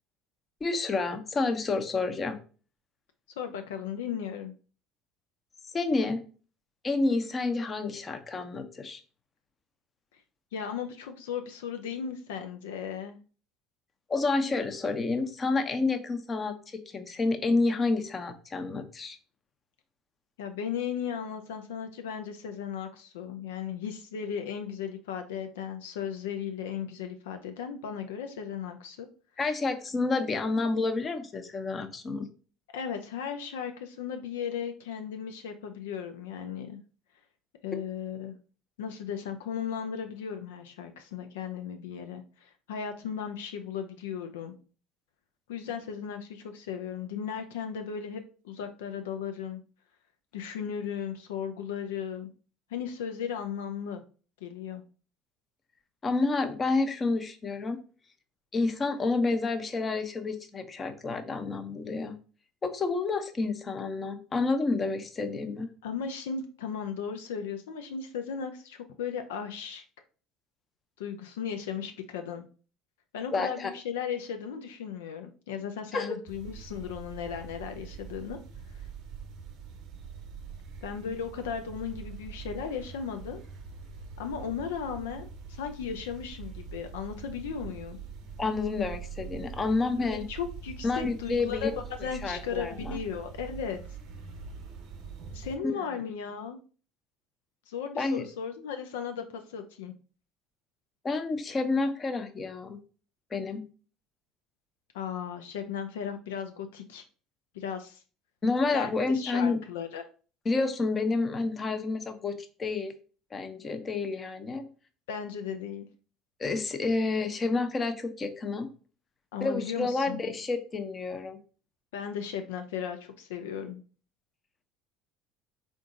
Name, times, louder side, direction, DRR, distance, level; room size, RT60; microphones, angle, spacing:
voice 1, 0.6-2.4 5.7-6.2 6.8-9.0 14.1-19.2 29.4-32.3 56.0-57.8 58.5-62.2 62.6-65.7 73.3-73.7 75.9-76.2 88.4-90.2 90.8-91.7 92.0-93.0 98.0-98.3 101.0-102.8 103.3-103.6 108.4-109.6 110.5-112.9 113.3-114.7 116.4-118.7 119.4-121.4, left 3 dB, 30° left, 8 dB, 0.7 m, -29 dB
voice 2, 3.4-4.5 10.5-13.2 20.4-29.1 32.7-36.8 37.6-38.4 38.8-44.5 45.5-49.6 50.3-52.3 52.7-54.0 54.4-54.8 65.8-69.8 71.0-72.4 73.1-78.4 78.7-78.9 80.8-83.4 84.2-88.0 90.0-93.8 95.3-96.6 97.7-99.9 104.9-107.0 107.5-108.0 108.7-110.0 115.1-115.9 119.3-120.2 121.9-123.8, left 7 dB, 80° left, 6 dB, 0.4 m, -36 dB
sound 1, 76.3-95.6, right 6 dB, 55° right, 0.7 m, -43 dB
3.7 x 2.5 x 3.7 m, 0.37 s
hypercardioid pair, 70°, 0 cm